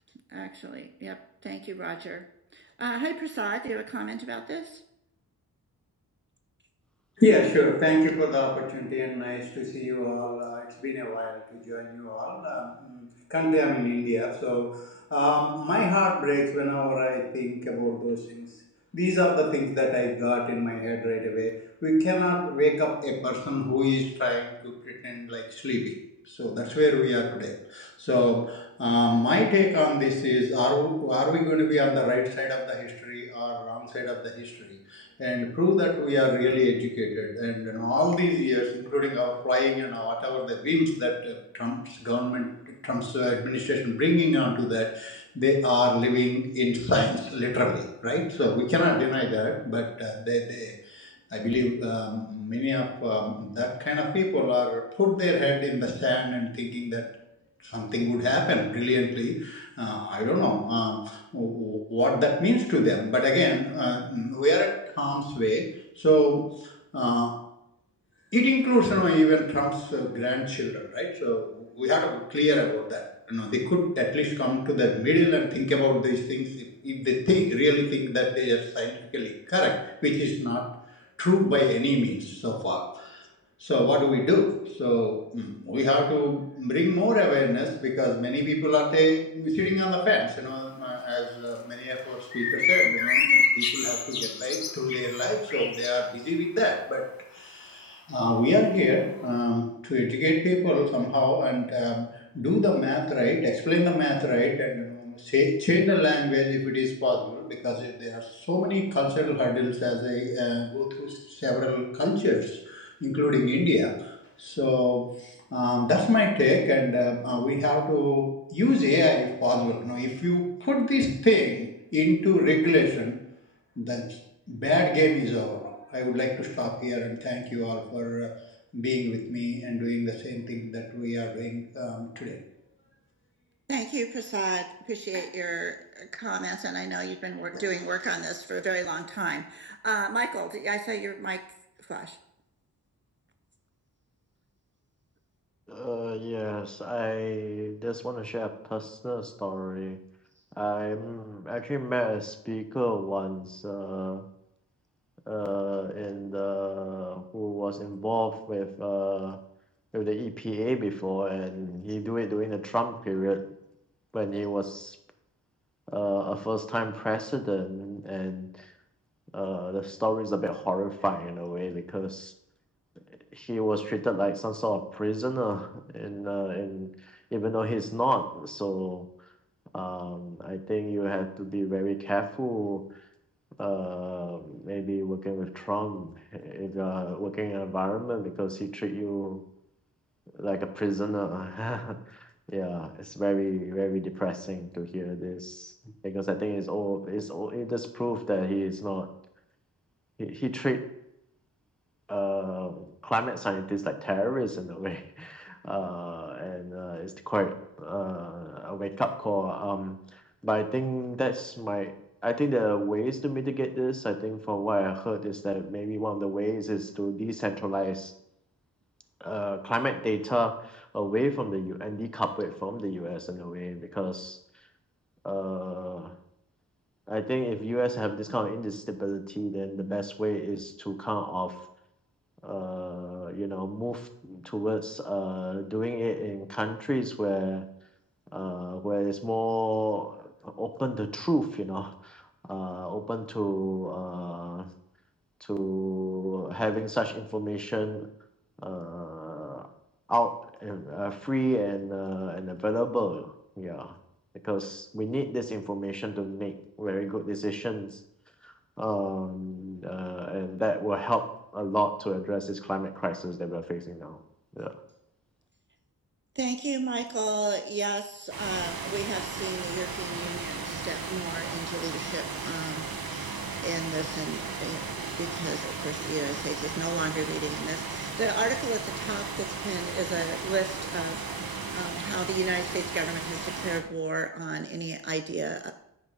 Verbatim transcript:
Actually, yep. Thank you, Roger. Uh, hi, Prasad. Do you have a comment about this? Yeah, sure. Thank you for the opportunity and nice to see you all. Uh, it's been a while to join you all. Um, currently, I'm in India, so um, my heart breaks whenever I think about those things. These are the things that I got in my head right away. We cannot wake up a person who is trying to pretend like sleeping. So that's where we are today. So um, my take on this is: Are are we going to be on the right side of the history or wrong side of the history? And prove that we are really educated. And in all these years, including our flying and whatever the whims that uh, Trump's government, Trump's uh, administration bringing onto that, they are living in science, literally, right? So we cannot deny that, but uh, they, they, I believe um, many of um, that kind of people are put their head in the sand and thinking that something would happen brilliantly. Uh, I don't know uh, what that means to them. But again, uh, we are at harm's way. So uh, it includes, you know, even Trump's uh, grandchildren, right? So we have to be clear about that. You know, they could at least come to the middle and think about these things if, if they think, really think that they are scientifically correct, which is not true by any means so far. So what do we do? So we have to bring more awareness because many people are they, sitting on the fence. You know, as uh, many of our speakers said, you know, people have to get right through their lives, so they are busy with that. But uh, we are here um, to educate people somehow and um, do the math right, explain the math right, and you know, say, change the language if it is possible, because there are so many cultural hurdles as I uh, go through several cultures, including India. So um, that's my take, and uh, uh, we have to use A I if possible. You know, if you put this thing into regulation, the bad game is over. I would like to stop here and thank you all for uh, being with me and doing the same thing that we are doing um, today. Thank you, Prasad. Appreciate your comments, and I know you've been work, doing work on this for a very long time. Uh, Michael, I saw your mic flash. Uh, yes, I just want to share a personal story. I actually met a speaker once uh, uh, in the who was involved with uh, with the E P A before, and he do it during the Trump period when he was uh, a first-time president, and uh, the story is a bit horrifying in a way because he was treated like some sort of prisoner, in, uh, in even though he's not. So um, I think you have to be very careful. Uh, maybe working with Trump if you're working in an environment, because he treat you like a prisoner. Yeah, it's very very depressing to hear this, because I think it's all it's all it just proves that he is not he he treat uh, climate scientists like terrorists in a way, uh, and uh, it's quite uh, a wake up call. Um, but I think that's my. I think there are ways to mitigate this. I think from what I heard is that maybe one of the ways is to decentralize uh, climate data away from the U and decouple it from the U S in a way, because uh, I think if U S have this kind of instability, then the best way is to kind of uh, you know move towards uh, doing it in countries where uh, where it's more open to truth, you know, uh, open to uh, to having such information uh, out and uh, free and uh, and available. Yeah, because we need this information to make very good decisions, um, uh, and that will help a lot to address this climate crisis that we're facing now. Yeah. Thank you, Michael. Yes, uh, we have seen the European Union step more into leadership um, in this, and because, of course, the United States is no longer leading in this. The article at the top that's pinned is a list of um, how the United States government has declared war on any idea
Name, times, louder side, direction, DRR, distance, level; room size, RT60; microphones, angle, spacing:
voice 1, 0.3-2.2 2.5-4.8 133.7-141.4 141.8-142.2 266.4-285.7, right 4 dB, 30° right, 8 dB, 0.4 m, -32 dB
voice 2, 7.2-18.5 18.9-26.0 26.3-57.1 57.6-65.7 66.0-67.4 68.3-80.7 81.2-83.3 83.6-97.0 97.3-123.2 123.8-124.2 124.5-128.3 128.7-132.4, left 1 dB, 30° left, 0 dB, 2.0 m, -25 dB
sound 1, 92.3-96.0, left 7 dB, 65° left, 0.7 m, -25 dB
voice 3, 145.7-150.0 150.6-154.3 155.3-159.4 159.9-163.4 164.1-165.0 165.9-168.7 169.3-172.3 173.3-179.1 179.7-182.8 183.6-189.4 190.3-195.7 196.0-199.1 200.2-200.8 202.1-211.9 212.2-218.1 219.2-224.4 225.2-226.1 227.1-231.6 232.4-237.6 238.3-244.7 245.4-248.1 248.6-249.7 250.1-250.3 250.6-253.9 254.4-258.0 258.4-261.2 261.5-264.2 264.6-264.7, equal, 5° left, 6 dB, 0.7 m, -31 dB
sound 2, 268.3-283.8, right 4 dB, 70° right, 1.0 m, -35 dB
9.5 x 5.4 x 3.8 m, 0.79 s
wide cardioid pair, 110°, 37 cm